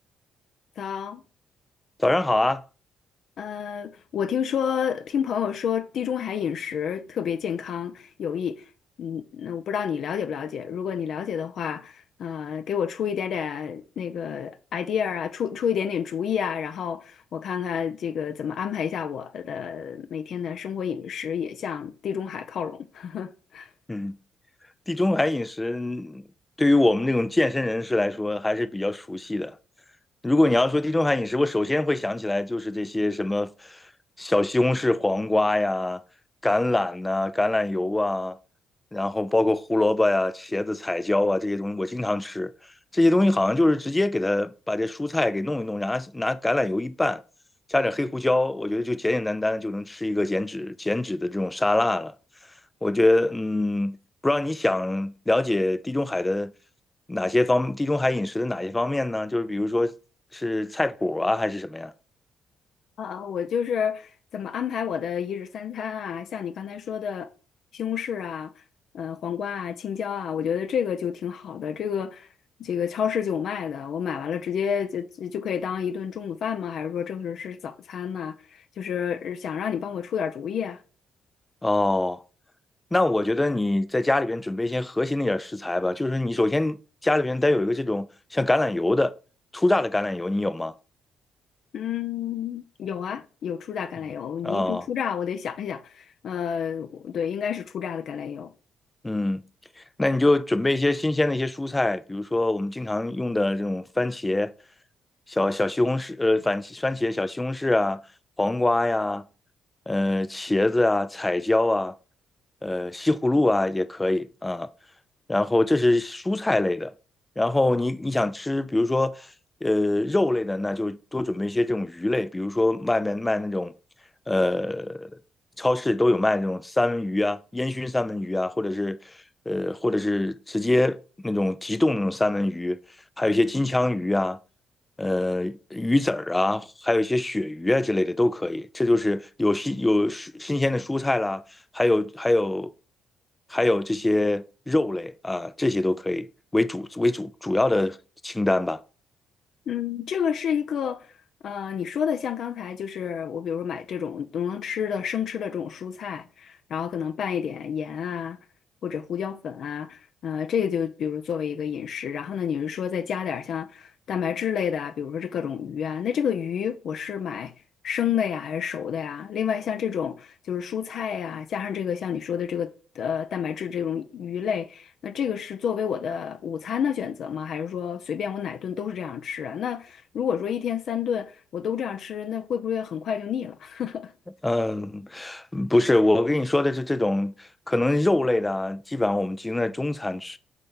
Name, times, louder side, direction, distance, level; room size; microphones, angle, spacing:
voice 1, 0.8-1.2 3.4-8.6 9.0-23.7 63.0-67.3 67.7-68.5 68.9-72.3 72.6-80.8 91.7-98.5 149.7-151.1 151.4-158.4 158.8-167.5 167.8-184.1, left 8 dB, 65° left, 0.7 m, -29 dB
voice 2, 2.0-2.6 23.9-24.2 24.9-26.3 26.6-29.6 30.2-33.8 34.2-36.0 36.4-38.4 38.9-42.5 42.9-47.2 47.7-52.1 52.8-54.0 54.2-56.5 57.1-59.9 60.3-61.9 81.6-82.2 82.9-89.1 89.5-90.7 94.4-94.9 99.0-99.4 100.0-104.5 105.3-108.0 108.4-109.3 109.9-111.9 112.6-114.7 115.3-116.9 117.4-119.3 119.6-123.7 124.3-125.1 125.6-129.0 129.5-131.0 131.2-132.8 133.2-134.4 135.0-141.4 141.7-142.7 143.5-146.3 146.5-148.0 148.2-148.8 184.4-190.4, left 2 dB, 15° left, 0.5 m, -24 dB
8.3 x 3.3 x 4.3 m
cardioid pair, 90°, 0 cm